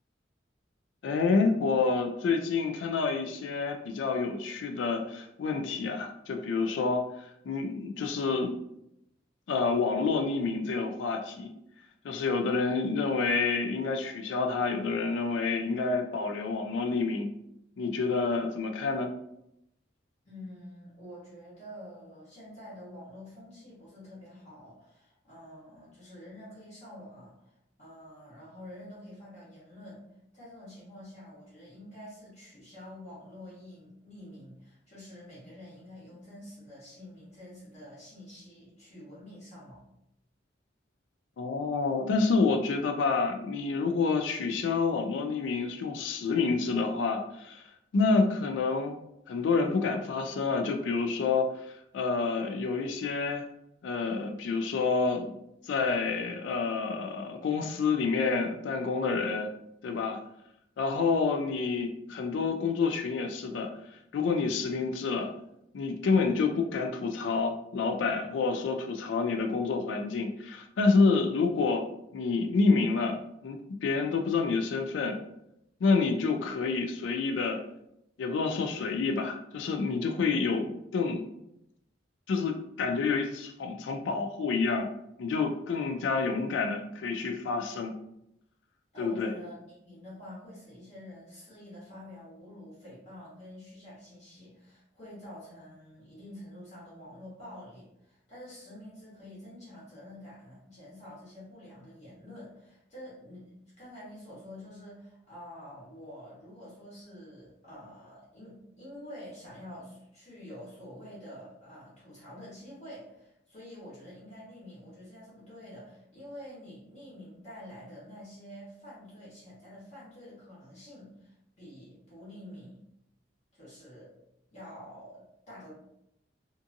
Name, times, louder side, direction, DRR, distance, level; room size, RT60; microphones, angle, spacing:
voice 1, 1.0-8.6 9.5-11.5 12.0-17.3 17.8-19.1 41.4-47.6 47.9-49.0 49.3-53.4 53.8-55.3 55.6-59.5 59.8-60.2 60.8-65.3 65.7-71.8 72.1-75.2 75.8-77.6 78.2-81.2 82.3-84.9 85.2-87.9 89.0-89.3, left 4 dB, 85° left, 5 dB, 0.3 m, -28 dB
voice 2, 20.2-30.0 30.3-39.8 88.9-122.8 123.5-124.1 124.5-125.7, left 1 dB, 40° left, -8 dB, 1.0 m, -48 dB
2.6 x 2.5 x 2.5 m, 0.80 s
head